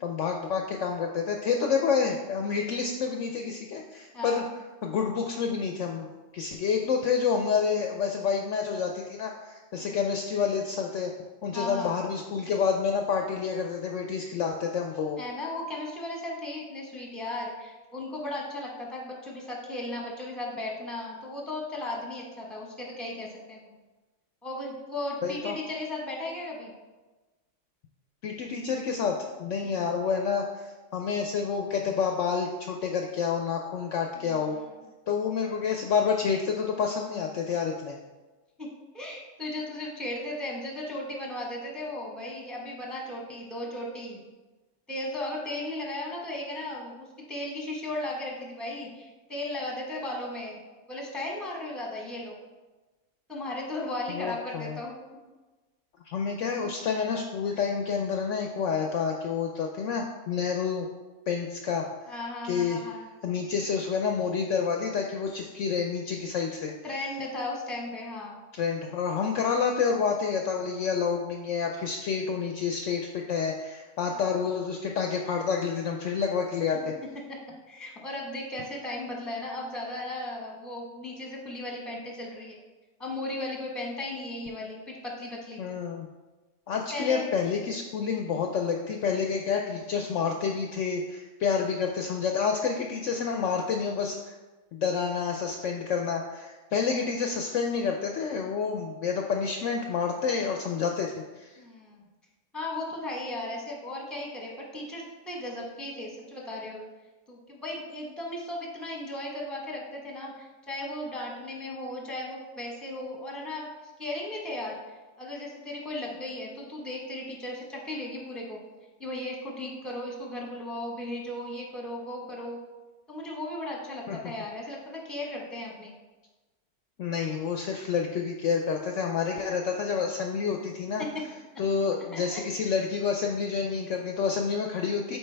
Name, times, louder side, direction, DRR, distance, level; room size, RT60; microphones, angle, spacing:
voice 1, 0.0-4.4 4.8-6.1 6.3-11.1 11.4-15.2 25.2-25.5 28.2-34.6 35.1-38.0 54.1-54.8 56.1-60.9 61.3-61.9 62.4-62.9 63.2-66.7 68.5-76.9 85.6-86.1 86.7-94.3 94.7-101.6 124.1-124.2 127.0-131.0 131.6-135.2, left 6 dB, 65° left, 2 dB, 0.8 m, -28 dB
voice 2, 4.1-4.5 9.7-10.0 11.5-12.0 15.2-23.7 24.4-26.7 29.6-29.8 34.1-34.6 38.6-38.7 38.9-44.2 44.9-50.6 50.9-52.4 53.3-55.0 62.1-63.1 66.8-68.4 74.1-74.4 77.3-77.4 77.7-82.6 83.0-85.6 86.9-87.3 101.6-102.0 102.5-106.8 107.3-114.8 115.2-118.6 119.0-122.6 123.1-125.9 131.0-131.1 132.1-132.4, left 1 dB, ahead, -1 dB, 0.9 m, -36 dB
7.8 x 4.4 x 3.3 m, 1.2 s
omnidirectional pair, 1.6 m